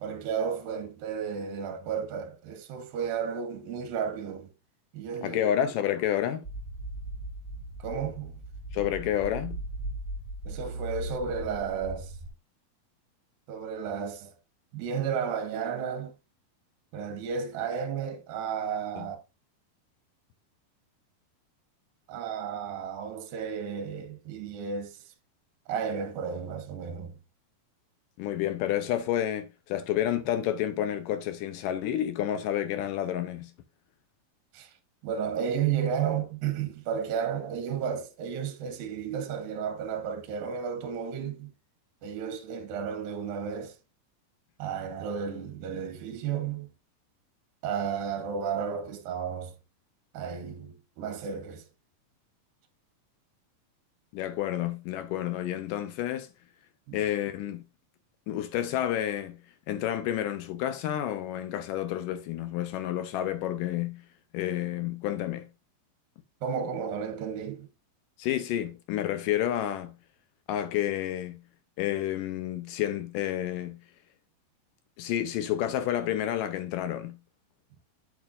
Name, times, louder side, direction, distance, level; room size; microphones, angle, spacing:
voice 1, 0.0-4.5 4.9-5.4 7.8-8.4 10.5-12.1 13.5-14.3 14.7-16.1 16.9-19.2 22.1-25.1 25.7-27.2 34.5-34.8 35.0-41.5 42.0-43.8 44.6-46.7 47.6-49.6 50.1-51.6 56.9-57.0 66.4-67.7, right 7 dB, 75° right, 2.6 m, -33 dB
voice 2, 5.2-6.4 8.7-9.6 19.0-19.1 28.2-33.5 54.1-56.3 56.9-57.6 58.3-59.4 59.7-64.0 64.3-65.5 68.2-69.9 70.5-71.4 71.8-73.8 75.0-77.2, left 11 dB, 80° left, 2.1 m, -30 dB
sound 1, 6.4-12.3, right 1 dB, 10° left, 3.1 m, -38 dB
8.5 x 7.2 x 2.5 m
omnidirectional pair, 4.2 m